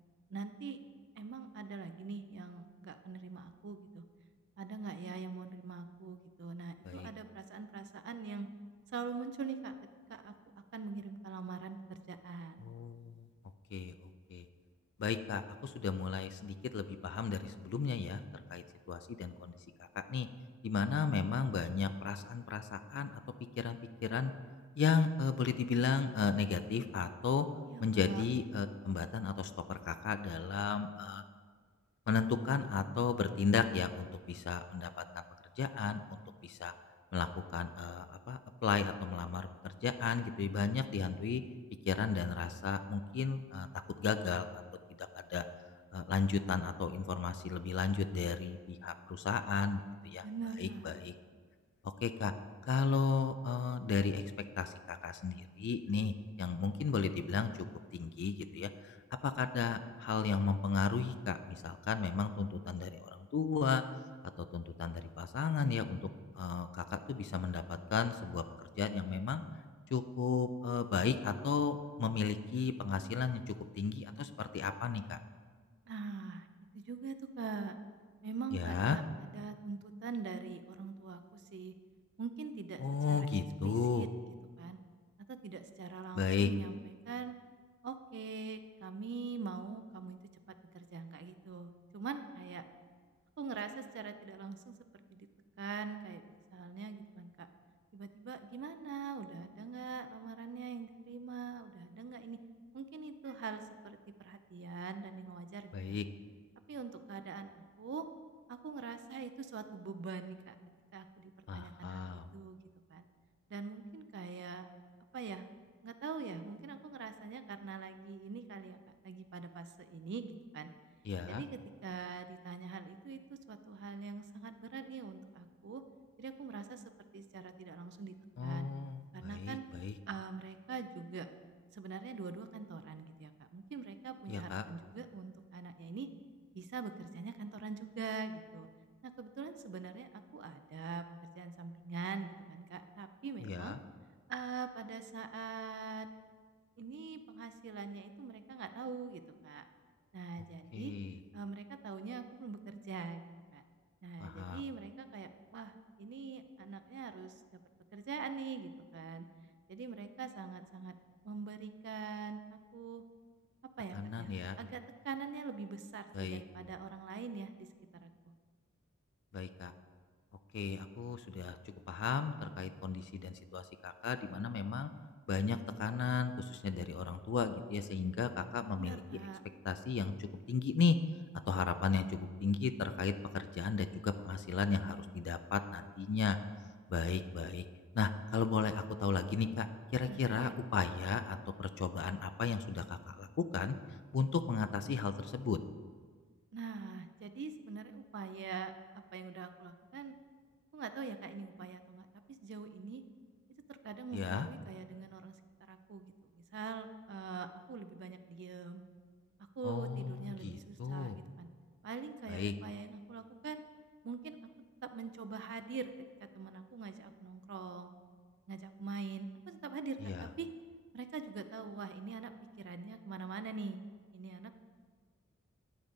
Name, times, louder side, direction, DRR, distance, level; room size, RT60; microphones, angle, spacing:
voice 1, 0.3-0.8 1.2-4.0 4.6-8.5 8.9-9.8 10.1-10.3 10.7-12.7 27.7-28.2 50.2-50.9 75.9-76.5 76.7-77.8 78.2-81.7 82.2-83.3 83.6-84.1 84.6-84.8 85.3-87.3 87.8-90.2 90.5-92.6 93.4-94.7 95.1-95.3 95.6-97.5 97.9-102.4 102.7-106.0 106.7-107.5 107.8-108.1 108.5-110.6 110.9-112.6 112.9-113.0 113.5-114.7 115.1-115.5 115.8-120.7 121.3-125.8 126.2-126.8 127.1-128.1 128.4-128.7 129.1-129.6 130.1-131.3 131.7-136.1 136.5-138.7 139.0-141.1 141.4-143.8 144.3-146.1 146.8-149.6 150.1-150.9 151.3-153.2 153.5-153.6 154.0-157.3 157.9-159.3 159.7-160.9 161.2-163.0 163.8-164.3 164.6-167.7 168.0-168.1 178.8-179.4 190.0-190.5 196.5-200.2 200.7-203.0 203.7-205.4 205.7-208.8 209.6-211.5 211.8-213.6 214.0-214.4 214.8-218.0 218.5-220.5 220.9-222.3 222.6-223.8 224.1-224.5, right 5 dB, 55° right, 10 dB, 0.4 m, -44 dB
voice 2, 12.6-13.3 13.7-13.9 14.3-14.4 15.0-18.2 18.5-19.5 19.9-20.3 20.6-23.2 23.6-24.3 24.8-27.5 27.8-31.2 32.1-35.0 35.6-36.7 37.1-37.3 37.5-41.4 41.9-43.7 44.0-44.5 45.1-45.4 45.9-50.3 50.6-51.1 52.0-52.3 52.6-54.2 54.6-56.1 56.4-57.5 57.9-59.0 59.2-63.8 64.4-66.0 66.4-68.4 68.8-69.4 69.9-75.2 78.5-79.0 82.8-84.0 86.2-86.5 105.7-106.0 111.5-112.3 121.1-121.4 128.4-129.9 134.3-134.6 143.4-143.8 150.7-151.1 154.2-154.6 163.9-164.6 166.1-166.4 169.3-169.7 170.5-171.6 171.9-174.9 175.3-179.0 179.6-181.0 181.5-186.4 186.9-187.6 187.9-189.7 189.9-193.8 194.1-195.6 204.1-204.5 209.6-211.2 212.3-212.5 220.0-220.2, left 5 dB, 55° left, 12 dB, 0.3 m, -34 dB
9.8 x 3.8 x 3.5 m, 1.6 s
head